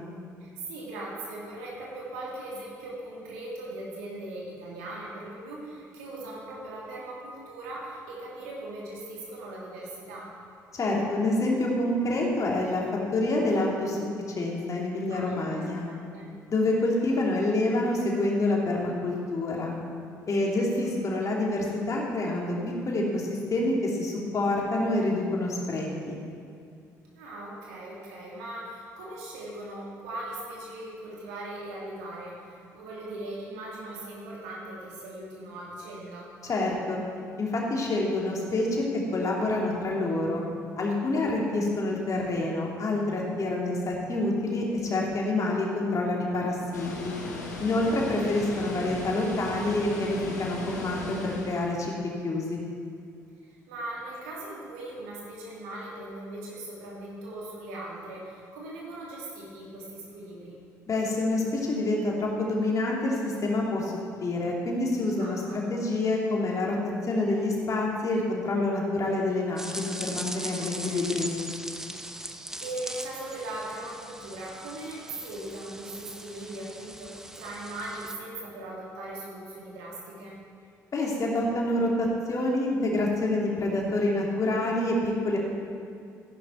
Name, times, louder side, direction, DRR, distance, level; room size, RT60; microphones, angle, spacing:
voice 1, 0.4-10.3 15.1-16.3 20.5-20.6 27.1-36.3 43.2-43.7 43.9-44.0 47.7-48.0 53.4-60.6 65.2-65.8 70.6-71.1 72.3-80.4, right 1 dB, 65° right, -4 dB, 2.7 m, -39 dB
voice 2, 10.7-12.8 13.1-15.8 16.5-19.7 20.3-22.6 22.9-26.2 36.4-37.0 37.4-38.9 39.1-40.4 40.8-47.1 47.6-52.6 60.9-66.8 67.0-69.7 70.0-71.3 80.9-85.4, left 2 dB, 35° left, -2 dB, 2.7 m, -27 dB
Water, 46.7-51.8, left 2 dB, 80° left, 1.2 m, -38 dB
sound 1, 69.6-78.1, right 1 dB, 5° right, 0.8 m, -40 dB
14.0 x 11.0 x 4.5 m, 2.3 s
figure-of-eight pair, 50°, 9 cm